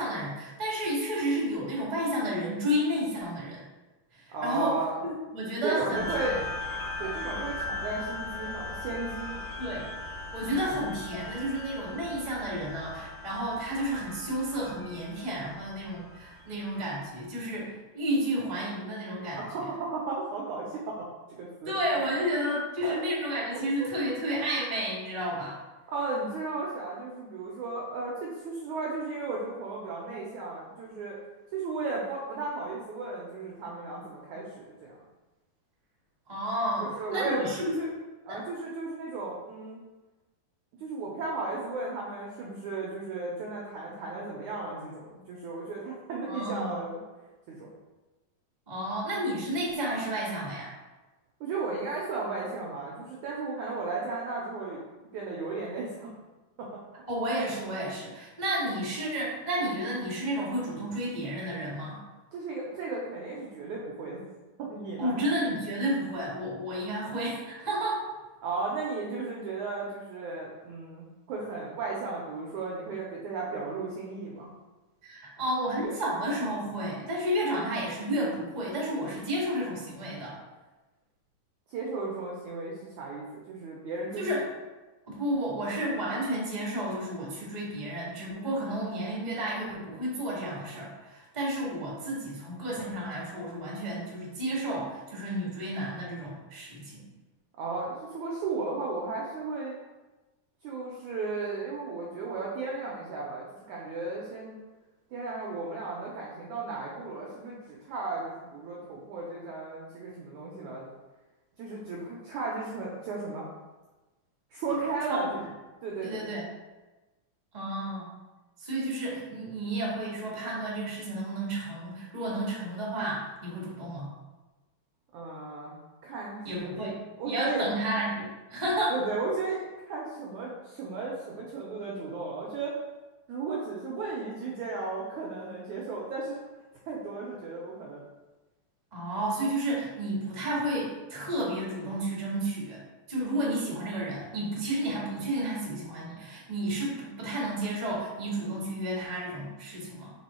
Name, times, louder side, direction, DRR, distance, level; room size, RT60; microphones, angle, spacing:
voice 1, 0.0-3.6 4.1-6.4 9.6-9.8 10.3-19.4 21.6-25.6 36.3-37.8 38.3-38.4 46.2-46.8 48.7-50.7 57.1-62.0 65.0-68.0 75.0-80.3 84.2-84.4 85.1-97.1 114.7-114.8 115.1-115.3 116.0-116.4 117.5-118.1 118.6-124.1 126.4-126.9 127.2-129.0 138.9-142.8 143.1-150.1, right 1 dB, 20° right, -6 dB, 1.0 m, -31 dB
voice 2, 4.3-5.0 5.6-6.4 7.0-9.5 19.3-21.7 22.8-22.9 23.8-23.9 25.9-31.2 31.5-35.0 36.8-37.4 37.8-37.9 38.2-39.8 40.8-47.0 47.5-47.7 51.4-54.8 55.1-56.1 56.6-56.7 62.3-64.2 64.6-65.1 68.4-74.5 81.7-84.4 97.6-99.8 100.6-104.6 105.1-110.9 111.6-113.5 114.5-115.4 115.8-116.3 125.1-127.7 128.9-132.8 133.3-136.4 136.9-138.0, right 3 dB, 75° right, -4 dB, 1.8 m, -35 dB
sound 1, 5.9-16.8, left 2 dB, 50° right, 1.7 m, -38 dB
6.1 x 4.0 x 4.4 m, 1.2 s
omnidirectional pair, 4.5 m